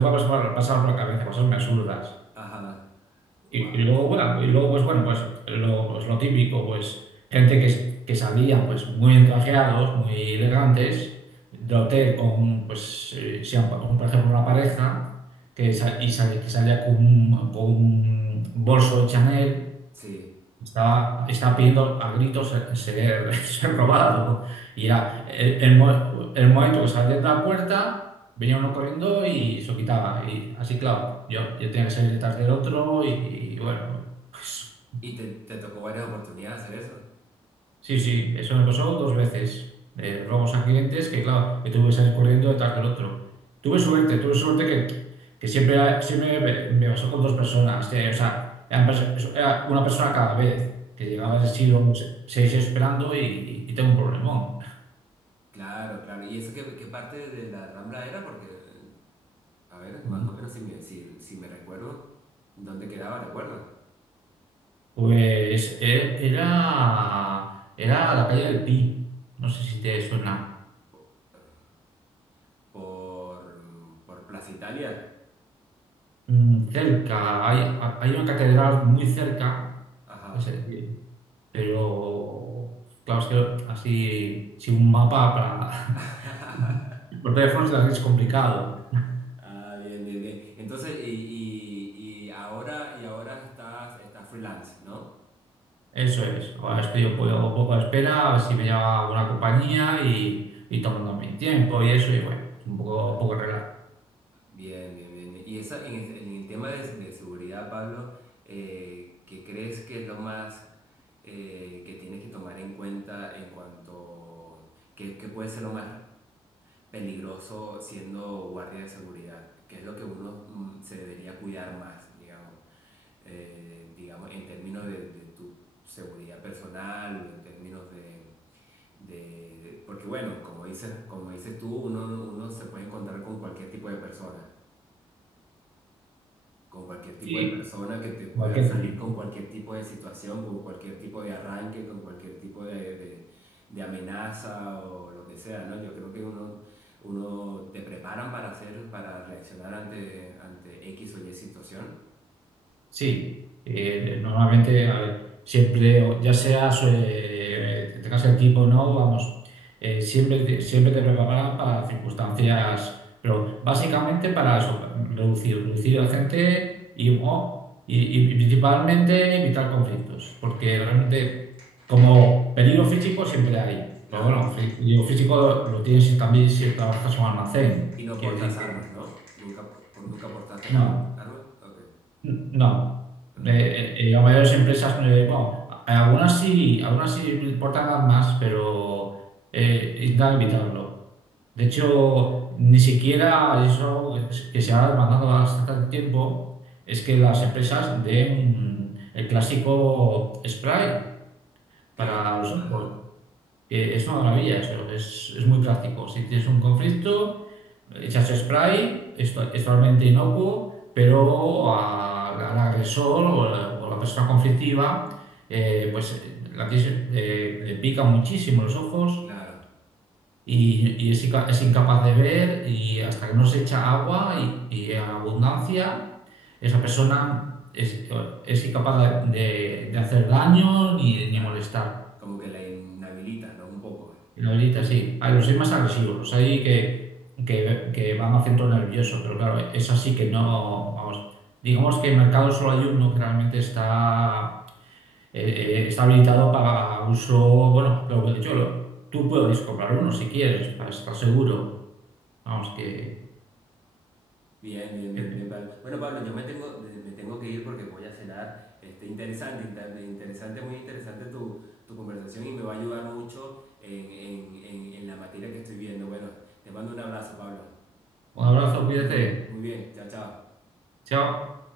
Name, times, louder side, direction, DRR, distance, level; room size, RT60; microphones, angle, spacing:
voice 1, 0.0-2.1 3.5-6.9 7.3-11.1 11.6-15.1 15.6-19.6 20.7-28.0 28.4-34.1 34.3-34.7 34.9-35.0 37.8-39.6 40.0-43.2 43.6-45.0 45.4-48.4 48.7-50.7 51.0-54.7 60.0-60.3 65.0-67.5 67.8-69.0 69.4-70.5 76.3-79.7 80.3-81.0 81.5-82.7 83.1-86.0 86.6-86.8 87.2-89.3 95.9-103.6 137.3-137.5 138.4-138.9 152.9-153.3 153.7-155.2 155.5-162.9 163.2-166.7 167.0-167.5 167.9-171.4 171.9-177.9 178.2-178.5 180.7-181.0 182.2-182.9 183.4-189.1 189.5-190.9 191.6-196.4 196.9-201.1 202.0-202.9 203.7-207.4 207.9-210.7 211.0-215.1 215.5-219.2 220.5-226.0 226.6-231.9 234.4-237.0 237.4-241.2 241.6-244.5 244.9-245.0 245.3-248.8 249.1-251.7 252.5-253.2 255.2-255.4 268.4-269.3 271.1-271.4, right 4 dB, 80° right, 4 dB, 0.4 m, -21 dB
voice 2, 2.3-2.9 3.6-3.8 8.7-8.8 9.2-9.3 19.9-20.3 35.0-37.0 51.2-51.5 55.5-58.9 59.7-62.0 62.6-63.7 70.9-71.0 71.3-71.6 72.7-75.1 80.0-80.6 85.9-87.0 89.0-89.1 89.4-95.1 103.1-103.2 104.5-110.6 111.2-116.0 116.6-125.5 125.8-134.5 136.7-152.0 170.6-170.9 174.1-174.4 178.0-181.9 183.3-183.6 202.0-202.9 219.2-219.6 231.3-231.6 232.2-234.2 254.6-267.7 269.0-270.4, right 1 dB, 20° right, -1 dB, 0.6 m, -38 dB
sound 1, 170.2-172.4 172.9-180.8, right 1 dB, 55° right, 1.0 m, -46 dB
2.7 x 2.3 x 2.8 m, 0.85 s
cardioid pair, 95°, 10 cm